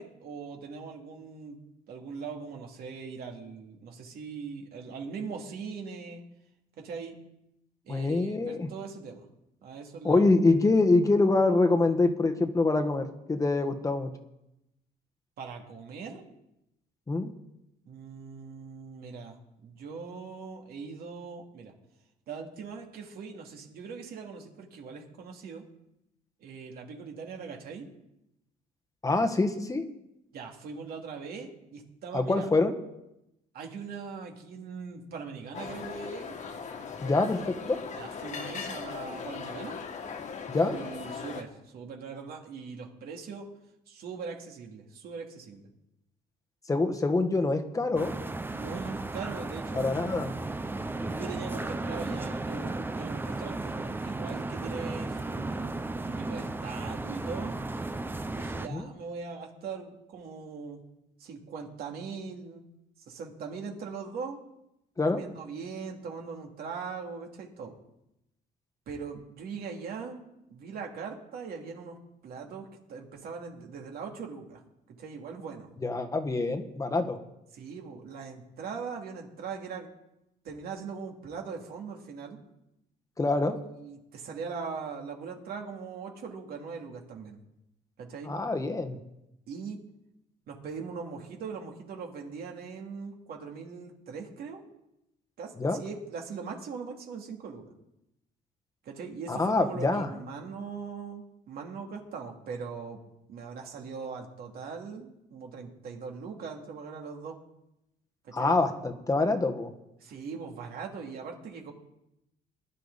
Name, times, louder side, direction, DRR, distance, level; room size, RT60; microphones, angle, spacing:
voice 1, 0.0-1.6 1.9-6.2 6.8-7.2 7.8-9.3 9.6-10.3 15.4-16.3 17.9-21.7 22.3-25.6 26.4-27.9 30.3-32.5 33.5-36.4 37.9-39.8 40.5-43.5 43.9-45.7 48.5-49.9 51.0-57.6 58.4-60.8 61.2-62.6 63.0-64.4 65.1-67.8 68.9-70.2 70.5-72.0 72.2-74.6 74.9-75.7 77.5-79.9 80.4-82.4 83.7-87.4 88.0-88.4 89.5-89.8 90.5-94.6 95.4-97.7 98.8-103.0 103.3-107.4 108.2-108.6 110.0-111.7, right 5 dB, 65° right, 1 dB, 2.9 m, -40 dB
voice 2, 7.9-8.7 10.0-14.1 17.1-17.3 29.0-29.9 32.1-32.7 37.0-37.8 40.5-40.8 46.7-48.1 49.7-50.3 58.7-58.9 65.0-65.2 75.8-77.2 83.2-83.6 88.3-89.0 95.6-95.8 99.3-100.1 108.3-109.7, left 3 dB, 20° left, 5 dB, 1.3 m, -25 dB
sound 1, 35.5-41.4, left 6 dB, 45° left, 1.8 m, -39 dB
sound 2, 48.0-58.7, right 2 dB, 10° right, 0.8 m, -34 dB
19.5 x 11.5 x 4.1 m, 0.87 s
cardioid pair, 110°, 17 cm